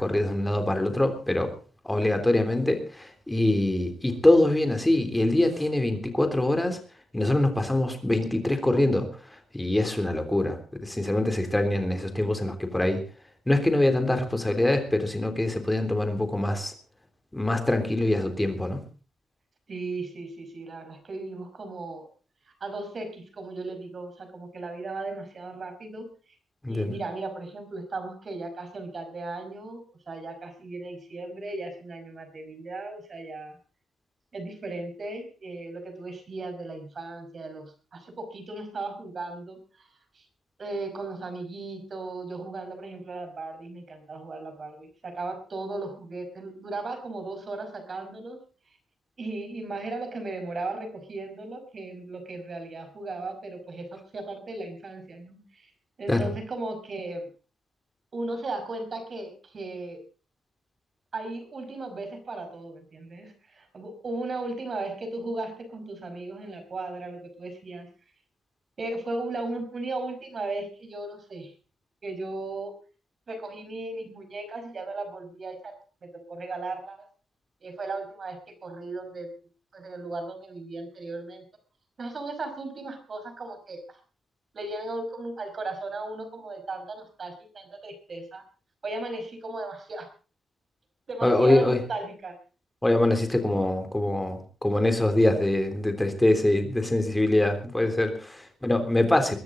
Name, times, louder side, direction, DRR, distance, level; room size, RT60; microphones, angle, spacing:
voice 1, 0.0-1.5 1.8-6.8 7.1-9.1 9.5-13.0 13.5-16.7 17.3-18.8 26.6-26.9 56.1-56.3 91.2-91.8 92.8-99.4, left 1 dB, 10° left, 6 dB, 3.4 m, -24 dB
voice 2, 19.7-22.1 22.5-26.1 26.7-33.6 34.3-39.9 40.1-40.2 40.6-48.4 49.2-55.7 56.0-57.3 58.1-60.0 61.1-67.9 68.8-71.5 72.0-72.7 73.3-77.1 77.6-79.3 79.7-81.4 82.0-83.8 84.5-88.4 88.8-90.1 91.1-92.4, right 2 dB, 35° right, 7 dB, 5.3 m, -36 dB
22.5 x 13.0 x 4.1 m, 0.37 s
wide cardioid pair, 160°, 0 cm